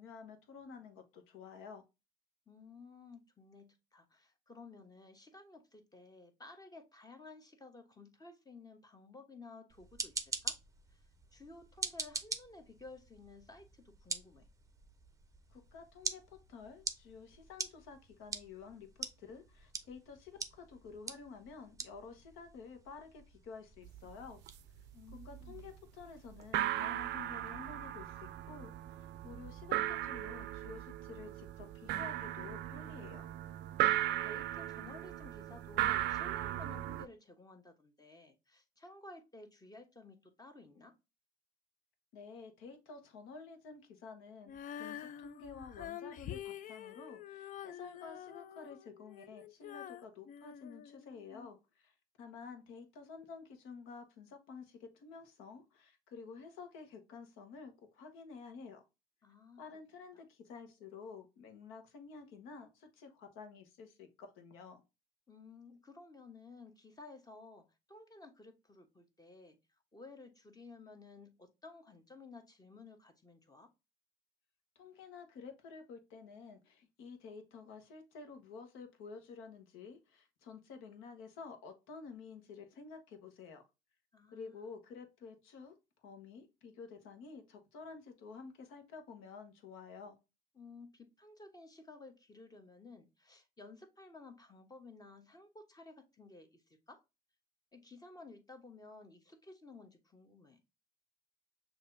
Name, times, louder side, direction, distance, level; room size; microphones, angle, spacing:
voice 1, 0.0-1.8 15.5-24.4 25.2-33.3 42.1-58.8 59.6-64.8 74.7-83.6 84.3-85.7 86.0-90.2, left 5 dB, 75° left, 1.2 m, -51 dB
voice 2, 2.5-10.6 10.9-11.0 11.3-14.5 24.9-25.6 33.8-33.9 34.2-40.9 59.2-59.6 65.3-69.6 69.9-73.7 84.1-84.5 90.6-97.0 97.7-100.6, left 3 dB, 20° left, 1.0 m, -55 dB
sound 1, 9.7-26.5, right 4 dB, 15° right, 0.7 m, -45 dB
sound 2, 23.8-24.0 24.2-24.8 25.1-25.7 26.0-26.1 26.4-37.1, right 14 dB, 55° right, 0.4 m, -37 dB
Female singing, 44.5-51.5, left 10 dB, 40° left, 0.4 m, -47 dB
6.4 x 2.7 x 2.6 m
supercardioid pair, 80°, 21 cm